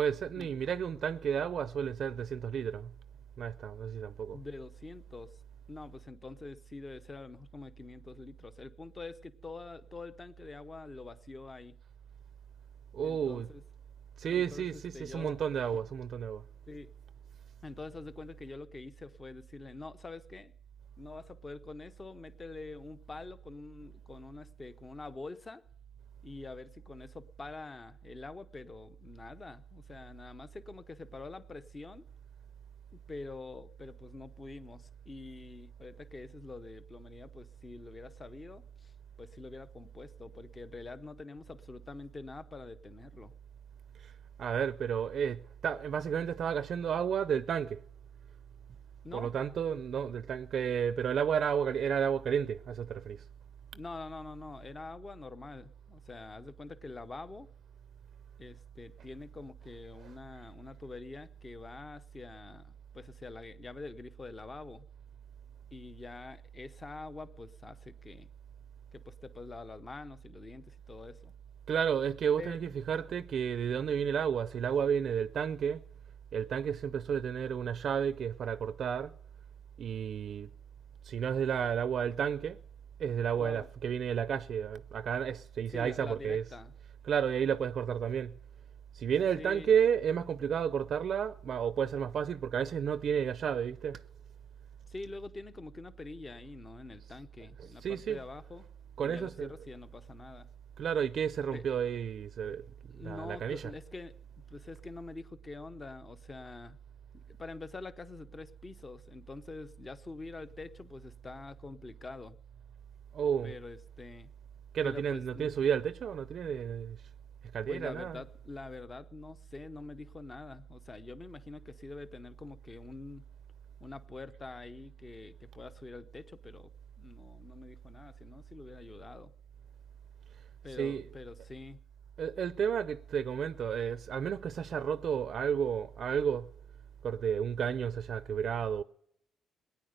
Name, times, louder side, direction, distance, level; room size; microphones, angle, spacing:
voice 1, 0.0-2.9 3.4-4.4 12.9-13.5 14.2-16.4 44.0-44.1 44.4-47.8 49.1-53.2 71.7-75.8 76.3-79.1 79.8-80.5 81.0-82.6 83.0-86.4 87.1-88.3 88.9-94.0 97.8-98.2 99.0-99.5 100.8-102.6 102.9-103.7 113.1-113.6 114.7-117.0 117.5-118.2 130.8-131.0 132.2-136.5 137.0-138.8, right 8 dB, 60° right, 0.5 m, -32 dB
voice 2, 4.3-5.4 5.7-11.8 13.0-13.6 14.3-15.4 16.7-16.9 17.6-20.5 21.0-25.6 26.2-32.0 32.9-38.9 39.2-43.3 49.0-49.3 53.7-57.5 58.4-64.9 65.7-68.3 68.9-71.3 72.4-72.6 83.4-83.7 85.7-86.7 89.4-89.7 94.9-98.6 99.0-100.5 101.5-101.6 102.8-104.2 104.5-106.8 107.1-112.4 113.4-114.3 114.8-115.5 117.7-123.2 123.8-126.7 127.0-129.3 130.6-131.8, left 3 dB, 30° left, 0.8 m, -46 dB
18.0 x 9.5 x 6.5 m
cardioid pair, 90°, 0 cm